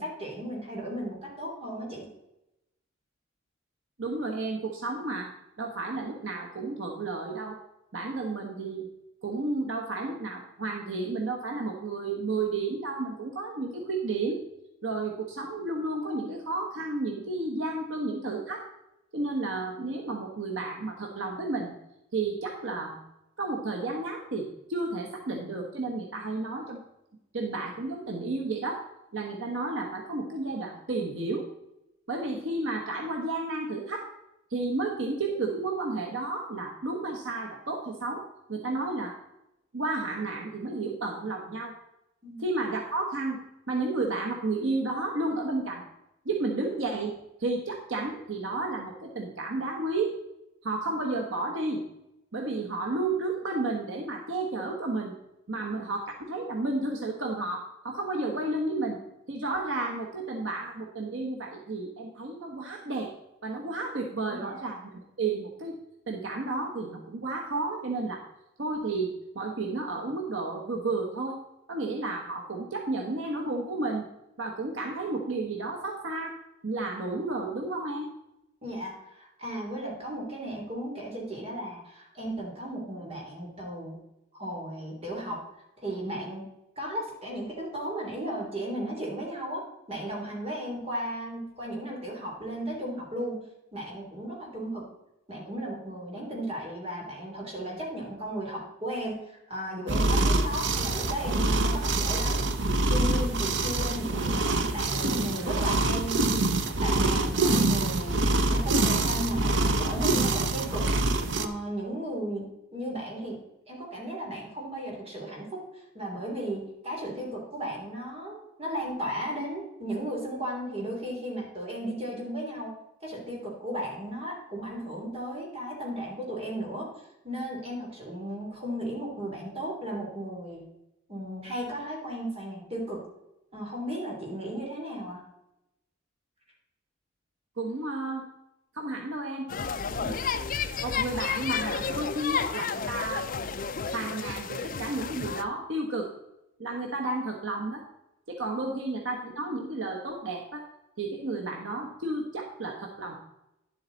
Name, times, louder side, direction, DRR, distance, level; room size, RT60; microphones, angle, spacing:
voice 1, 0.0-2.1 42.2-42.4 64.3-64.6 78.6-84.0 84.3-85.4 85.8-86.4 86.8-89.6 89.9-93.4 93.7-94.9 95.3-102.4 102.9-106.2 106.8-108.2 108.5-110.9 111.4-112.5 112.7-113.4 113.7-115.6 115.9-122.7 123.0-126.9 127.2-130.6 131.1-133.0 133.5-135.2 140.0-140.2, right 1 dB, 30° right, -2 dB, 3.2 m, -35 dB
voice 2, 4.0-5.3 5.6-7.6 7.9-8.9 9.2-14.4 14.8-18.6 19.1-21.7 22.1-23.0 23.4-26.8 27.3-28.8 29.1-31.5 32.1-34.1 34.5-39.1 39.7-41.7 42.4-43.4 43.7-45.8 46.2-50.2 50.6-51.8 52.3-55.1 55.5-59.0 59.3-63.1 63.4-65.8 66.1-68.2 68.6-71.4 71.7-74.1 74.4-76.4 76.6-78.1 137.6-138.2 138.7-139.5 140.8-143.2 143.9-146.0 146.6-147.8 148.3-150.6 151.0-153.1, right 2 dB, 90° right, 1 dB, 1.3 m, -32 dB
sound 1, 99.9-111.5, right 2 dB, 70° right, 0.8 m, -25 dB
sound 2, 139.5-145.4, left 6 dB, 45° left, 0.6 m, -31 dB
11.0 x 7.7 x 4.1 m, 0.88 s
head